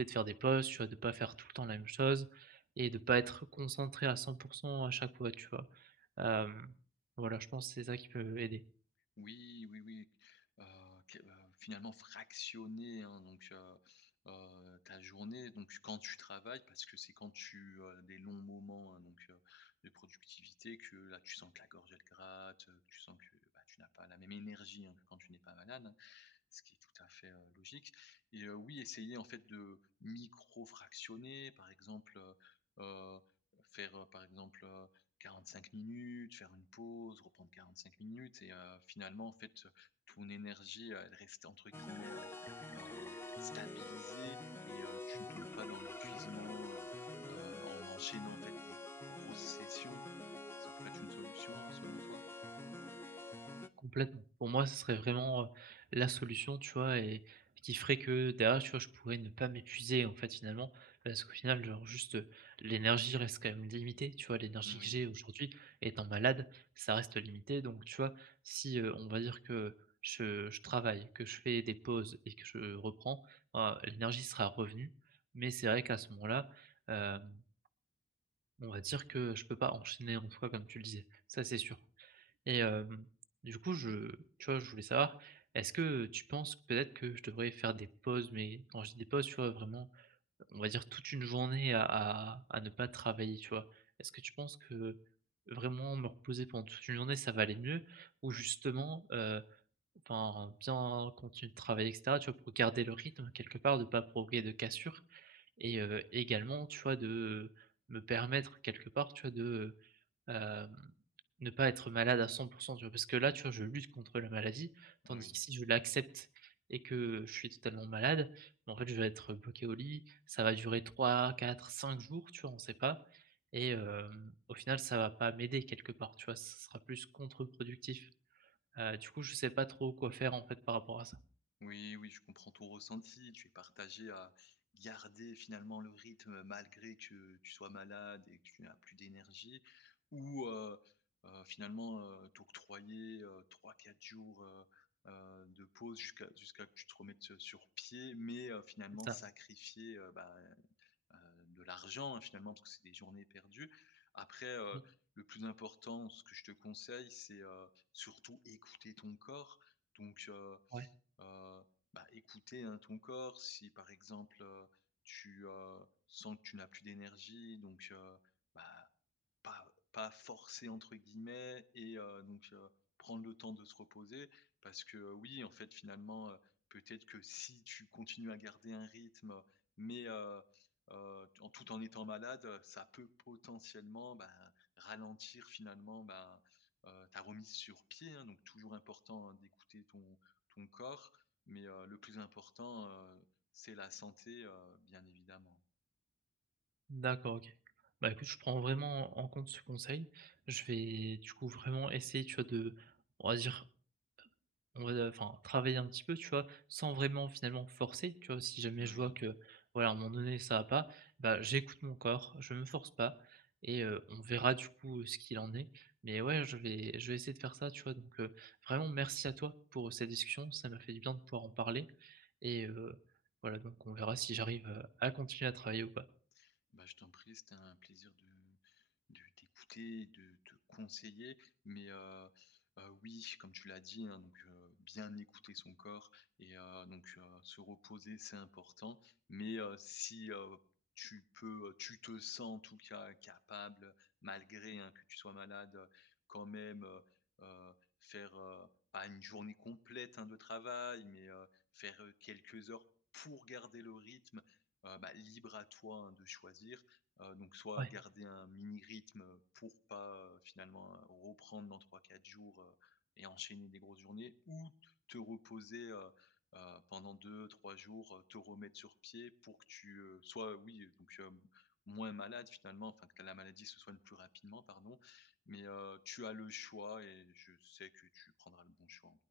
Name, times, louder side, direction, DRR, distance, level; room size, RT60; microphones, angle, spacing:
voice 1, 0.0-5.8 6.2-6.7 7.2-8.6 53.8-69.7 70.0-74.9 75.3-77.4 78.6-81.0 81.3-83.1 83.4-90.1 90.5-93.6 94.0-94.9 95.5-99.4 100.1-107.5 107.9-109.7 110.3-110.9 111.4-116.3 116.7-123.0 123.5-128.1 128.7-131.2 149.1-149.2 160.7-160.9 196.9-197.5 198.0-202.7 203.2-203.6 204.2-204.3 204.7-223.0 223.4-226.0 257.8-257.9, right 5 dB, 50° right, 15 dB, 0.5 m, -38 dB
voice 2, 9.2-33.2 33.5-44.4 44.6-48.8 49.1-50.0 50.6-52.2 64.6-65.0 115.1-115.4 131.6-140.8 141.2-160.9 161.2-161.6 161.9-164.7 165.0-168.2 168.5-168.9 169.4-172.7 173.0-176.4 176.7-179.4 179.8-193.2 193.5-195.6 208.8-209.2 226.4-240.6 241.0-247.0 247.4-247.7 248.0-248.7 248.9-251.5 251.7-252.8 253.1-254.6 254.8-279.2, left 5 dB, 60° left, 14 dB, 0.6 m, -50 dB
sound 1, 41.7-53.7, left 2 dB, 10° left, 0.5 m, -47 dB
22.5 x 11.0 x 2.7 m, 0.42 s
head